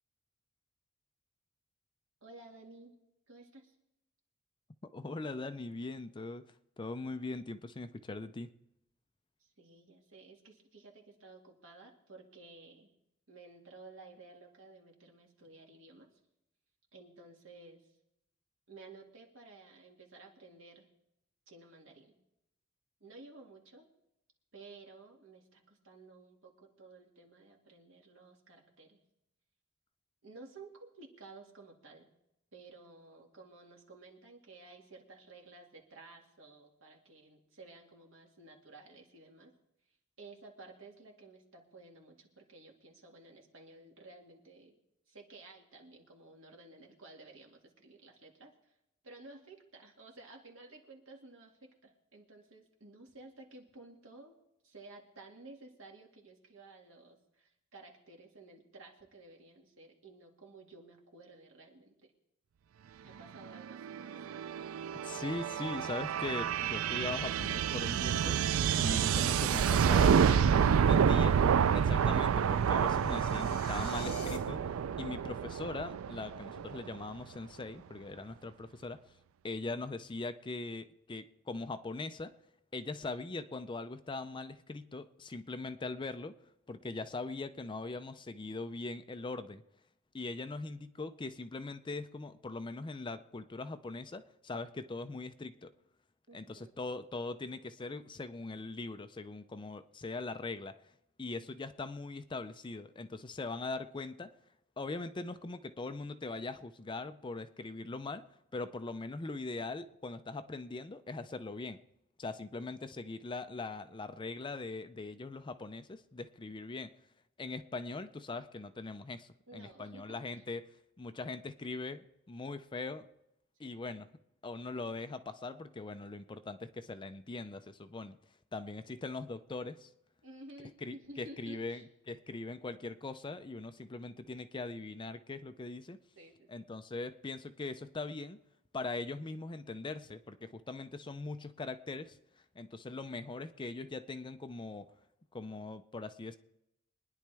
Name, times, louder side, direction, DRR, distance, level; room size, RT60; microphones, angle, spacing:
voice 1, 2.2-2.9 3.3-3.8 9.4-12.9 13.3-16.2 16.9-18.0 18.7-20.9 21.5-22.2 23.0-23.9 24.5-29.0 30.2-32.1 32.5-39.5 40.2-44.8 45.1-48.7 49.0-54.4 54.6-62.1 63.0-64.5 96.3-96.8 119.5-120.4 123.6-123.7 130.2-131.9 136.2-136.6, right 2 dB, 70° right, 0 dB, 2.2 m, -54 dB
voice 2, 4.9-6.4 6.8-8.5 64.1-64.2 65.0-68.4 68.8-71.4 71.7-74.7 75.0-79.0 79.4-82.3 82.7-86.3 86.7-89.6 90.1-95.7 96.3-100.9 101.2-104.3 104.8-108.3 108.5-111.8 112.2-116.9 117.4-120.7 121.0-123.1 123.6-124.1 124.4-128.2 128.5-129.9 130.8-136.0 136.5-138.4 138.7-142.2 142.6-144.9 145.3-146.4, left 3 dB, 25° left, 11 dB, 0.5 m, -41 dB
sound 1, 63.5-77.0, right 7 dB, 90° right, 0.4 m, -29 dB
sound 2, 71.8-74.4, left 3 dB, 50° left, 2.7 m, -50 dB
23.0 x 10.0 x 3.4 m, 0.85 s
head